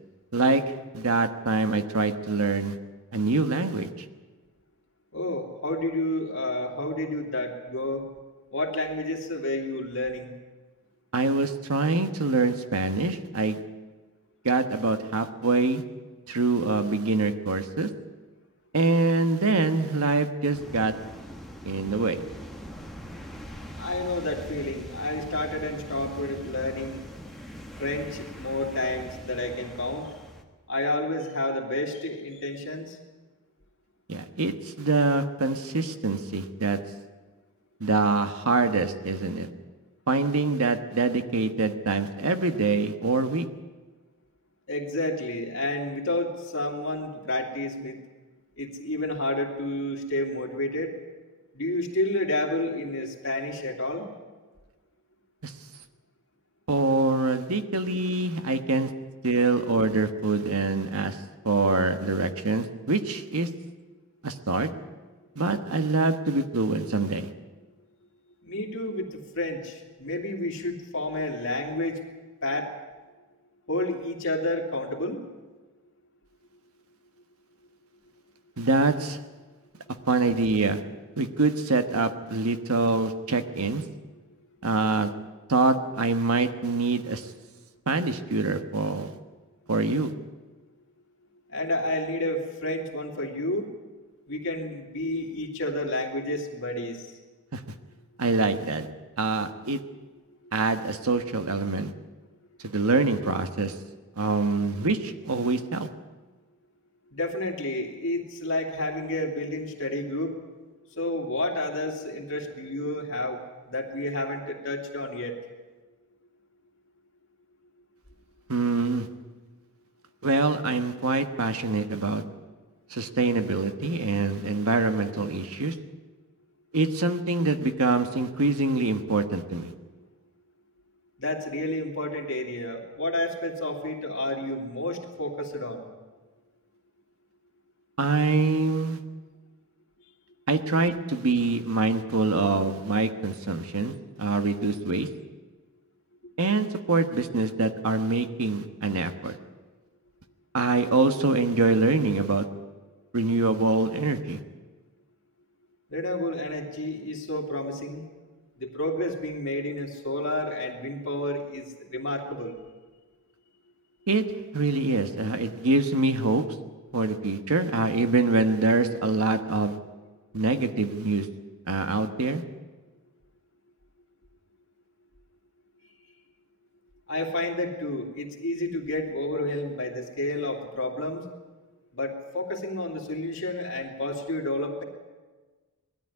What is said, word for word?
Like that time I tried to learn a new language. Oh, how did you uh, how did you that go? What languages were you learning? I was trying to learn Spanish. I got about halfway through uh, beginner courses, and then life just got in the way. I know that feeling. I started and stopped learning French more times than I can count. I always have the best intentions. Yeah, it's the consistency that's the hardest, isn't it? Finding that dedicated times every day or week. Exactly, and without someone to practice with, it's even harder to stay motivated. Do you still dabble in Spanish at all? Sporadically, I can still order food and ask for directions, which is a start, but I'd love to be fluent someday. Me too with French. Maybe we should form a language pact, hold each other accountable. That's a fun idea. We could set up little check-ins. Uh, thought I might need a Spanish tutor for for you. And I'll need a French one for you. We can be each other languages buddies. I like that. Uh, it adds a social element to the learning process, um, which always helps. Definitely, it's like having a built-in study group. So, what others interests do you have that we haven't touched on yet? Hmm. Well, I'm quite passionate about sustainability and environmental issues. It's something that becomes increasingly important to me. That's really important area. What aspects of it are you most focused on? I'm I try to be mindful of my consumption, uh, reduce waste, and support business that are making an effort. I also enjoy learning about renewable energy. Renewable energy is so promising. The progress being made in solar and wind power is remarkable. It really is. Uh, it gives me hopes for the future, uh, even when there's a lot of negative news uh, out there. I find that too. It's easy to get overwhelmed by the scale of the problems, but focusing on the solution and positive development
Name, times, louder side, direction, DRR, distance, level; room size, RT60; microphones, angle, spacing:
voice 1, 0.3-0.6 0.9-2.7 3.1-3.9 11.1-13.6 14.4-15.8 16.3-17.9 18.7-20.9 21.6-22.2 34.1-36.8 37.8-39.5 40.1-43.5 55.4-55.5 56.7-58.9 59.2-61.2 61.4-63.5 64.2-64.7 65.4-67.3 78.6-79.2 80.1-80.8 81.2-83.8 84.6-85.1 85.5-87.3 87.9-89.1 89.7-90.1 97.5-97.6 98.2-98.9 99.2-99.8 100.5-101.9 102.6-103.7 104.2-105.9 118.5-119.1 120.2-122.2 122.9-125.7 126.7-129.7 138.0-139.0 140.5-145.1 146.4-149.4 150.5-152.5 153.1-154.4 164.1-164.2 164.5-166.4 166.9-169.8 170.3-171.3 171.7-172.4, right 3 dB, 80° right, 9 dB, 1.3 m, -25 dB
voice 2, 5.1-8.1 8.5-10.3 23.8-27.0 27.8-30.1 30.7-33.0 44.7-48.0 48.6-50.9 51.5-54.1 68.4-72.0 72.4-72.7 73.7-75.2 91.5-93.7 94.3-97.2 107.1-110.3 111.0-115.4 131.2-135.9 146.2-146.3 155.9-158.1 158.6-162.6 177.1-181.2 181.9-184.8, left 1 dB, 60° left, 2 dB, 2.8 m, -30 dB
sound 1, 20.5-30.4, equal, ahead, 1.4 m, -42 dB
20.0 x 13.5 x 9.8 m, 1.3 s
head